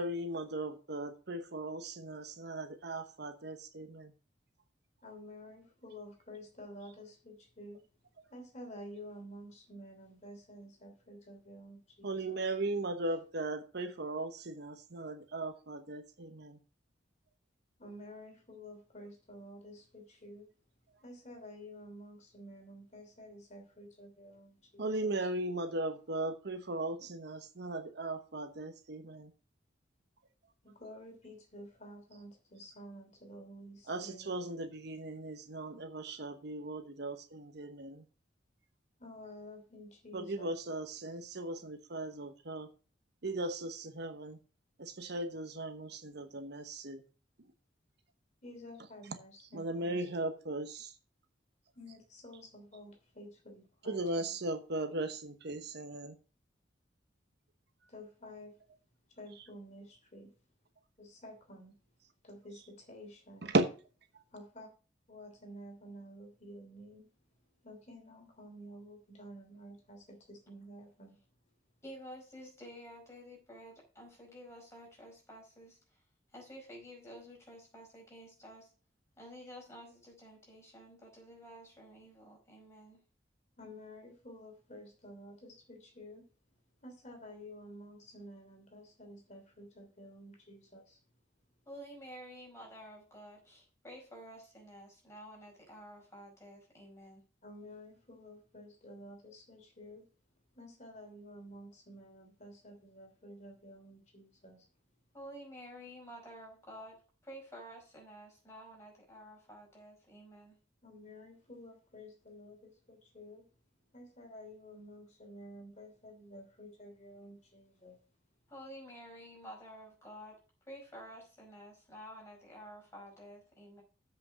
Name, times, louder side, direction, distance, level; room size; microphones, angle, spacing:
voice 1, 0.0-4.1 12.0-16.6 24.8-29.3 33.9-38.0 40.1-42.7 43.2-44.4 44.8-47.0 49.5-50.9 53.9-56.1 59.4-59.5 63.4-63.7, right 2 dB, 65° right, 1.0 m, -37 dB
voice 2, 5.0-7.8 8.3-12.4 17.8-20.5 21.0-25.1 30.6-34.3 39.0-40.5 48.4-50.0 51.8-54.3 57.9-58.5 59.2-60.3 61.0-61.8 62.2-63.5 64.3-64.7 65.1-67.1 67.6-71.2 83.6-86.2 86.8-91.0 97.4-100.0 100.6-104.6 110.8-112.6 112.9-113.4 113.9-118.0, equal, 40° left, 3.0 m, -51 dB
voice 3, 71.8-76.0 76.3-78.7 79.2-83.0 91.6-97.2 105.1-110.6 118.5-120.4 120.7-123.8, equal, 15° left, 5.0 m, -51 dB
7.9 x 5.7 x 7.3 m
head